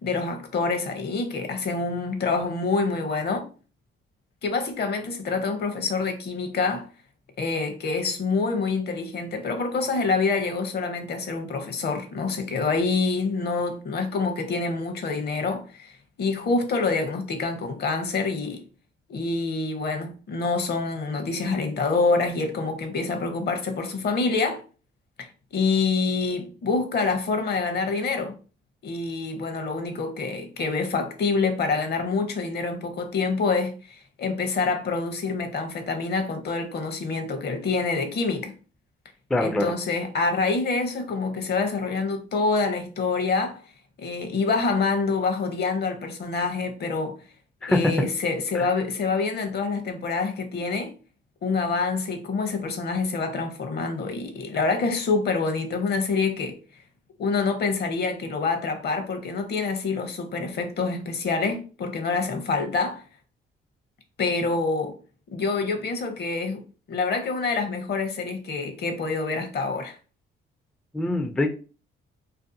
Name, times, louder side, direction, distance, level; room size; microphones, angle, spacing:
voice 1, 0.0-3.5 4.4-6.9 7.4-18.6 19.1-24.6 25.2-25.3 25.5-28.3 28.8-38.5 39.4-43.6 44.0-47.2 47.7-50.9 51.4-56.6 57.2-63.0 64.2-65.0 65.3-66.6 66.9-70.0, left 4 dB, 55° left, 0.7 m, -26 dB
voice 2, 39.3-39.7 47.6-48.1 48.5-48.7 70.9-71.5, left 1 dB, 5° left, 0.3 m, -23 dB
2.6 x 2.3 x 2.6 m
cardioid pair, 90°, 20 cm